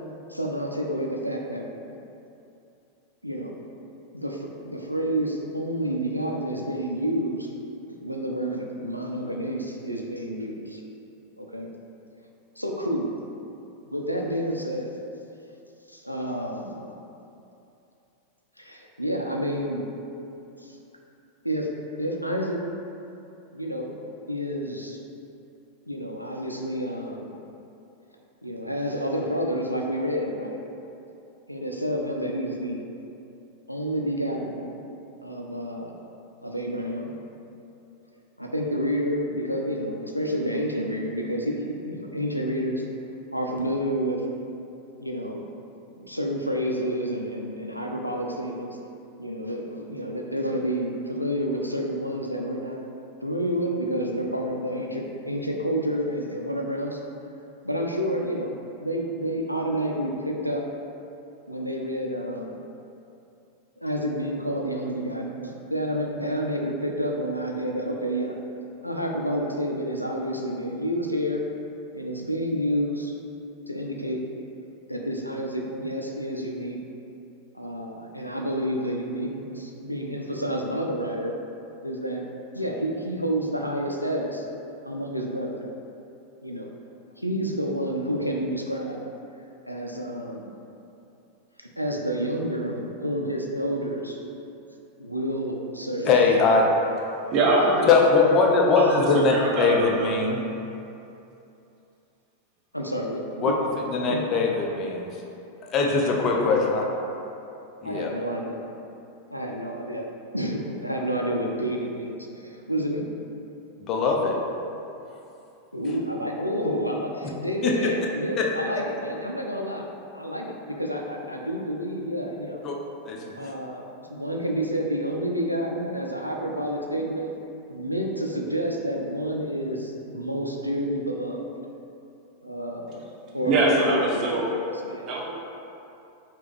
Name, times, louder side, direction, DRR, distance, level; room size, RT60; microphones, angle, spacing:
voice 1, 0.3-2.0 3.2-3.6 4.1-7.5 7.9-10.8 11.4-11.7 12.6-13.1 13.9-14.9 15.9-16.9 18.6-19.8 20.6-20.8 21.4-21.7 22.0-22.6 23.5-24.0 24.3-25.0 25.9-27.3 28.4-30.6 31.5-32.8 33.7-34.6 35.2-35.9 36.4-37.1 38.4-42.8 43.3-44.2 45.0-45.4 45.9-48.7 49.2-52.8 53.2-57.0 57.6-60.6 61.5-62.6 63.8-68.3 68.8-71.4 71.9-73.1 73.7-74.2 74.9-76.8 77.5-81.3 81.8-82.2 82.5-84.5 84.8-85.6 86.4-86.7 87.2-89.0 89.7-90.5 91.8-94.2 95.0-96.1 97.5-97.6 102.7-103.5 104.0-104.2 106.4-106.6 107.8-108.6 109.3-110.1 110.3-113.1 115.7-119.8 120.1-122.6 123.4-127.3 127.7-131.5 132.4-133.0 133.3-134.5 134.8-135.1, equal, 90° left, 0 dB, 0.4 m, -29 dB
voice 2, 96.0-96.6 97.9-100.4 103.4-105.2 105.7-106.8 107.8-108.1 113.8-114.4 117.6-117.9 118.4-118.5 122.6-122.7 123.1-123.5, left 4 dB, 35° left, 0 dB, 0.5 m, -21 dB
voice 3, 97.3-97.9 98.7-100.1 133.4-134.5 135.0-135.2, right 2 dB, 35° right, -4 dB, 0.9 m, -23 dB
4.8 x 2.9 x 3.2 m, 2.8 s
figure-of-eight pair, 90°, 0 cm